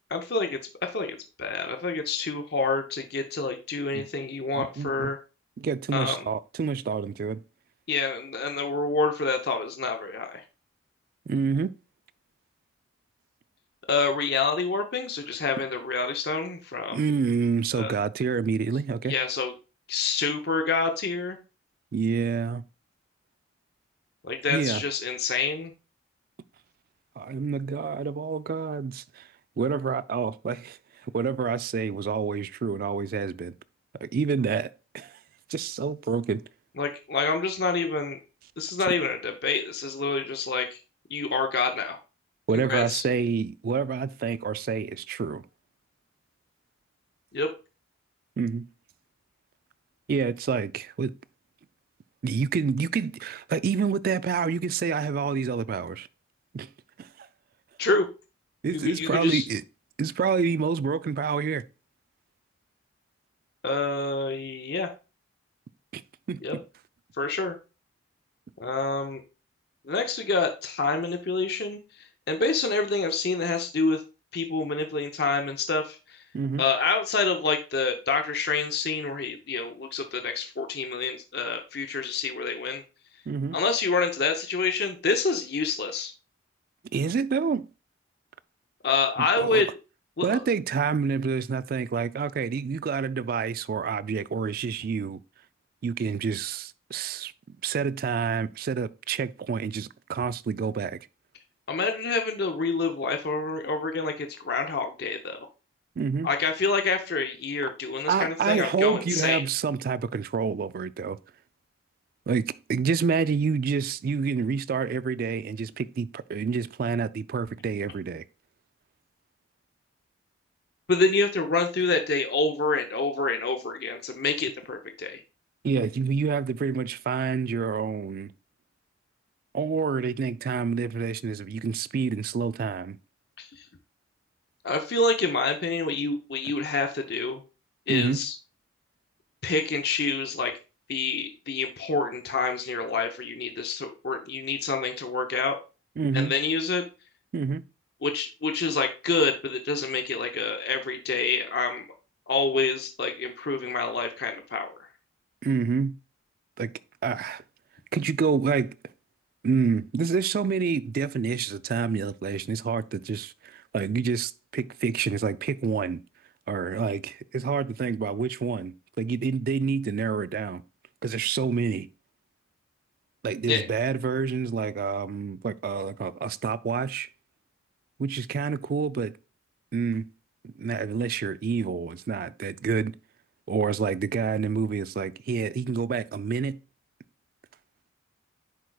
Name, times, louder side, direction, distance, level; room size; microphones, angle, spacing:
voice 1, 0.1-5.2 5.9-6.2 7.9-10.4 13.9-17.0 17.8-17.9 19.1-19.5 19.9-21.4 24.2-25.7 36.8-38.2 38.6-40.7 41.1-42.0 42.7-43.0 47.3-47.5 57.8-58.1 58.7-59.4 63.6-64.9 66.4-66.6 67.2-67.6 68.6-69.2 69.9-71.8 72.3-74.0 74.3-76.0 76.6-82.8 83.5-86.1 88.8-89.7 90.2-90.4 101.7-105.5 106.2-109.5 120.9-125.2 133.4-133.5 134.6-137.4 137.9-138.3 139.4-140.5 140.9-145.6 146.1-146.8 148.0-151.8 152.3-154.7 173.5-173.7, left 4 dB, 55° left, 0.7 m, -27 dB
voice 2, 4.6-5.1 5.6-7.4 11.3-11.7 16.9-19.2 21.9-22.6 24.5-24.8 27.2-29.3 29.6-33.6 34.0-35.2 35.5-36.4 38.9-39.0 42.5-45.4 48.4-48.6 50.1-51.1 52.2-56.1 56.5-56.7 57.0-57.3 58.6-59.6 60.0-61.6 65.9-66.0 66.3-66.6 76.3-76.6 83.3-83.6 86.9-87.7 89.2-89.7 90.2-95.2 95.8-97.3 97.6-101.0 106.0-106.3 108.1-111.2 112.3-118.2 125.6-128.3 129.5-133.0 137.9-138.2 146.0-146.3 147.3-147.6 155.4-156.0 156.6-156.7 157.0-157.4 157.9-158.8 159.4-166.0 166.5-170.6 171.0-171.9 173.2-177.1 178.0-179.1 179.7-180.1 180.4-182.9 183.5-186.6, right 5 dB, 50° right, 0.3 m, -28 dB
10.0 x 4.7 x 2.3 m
head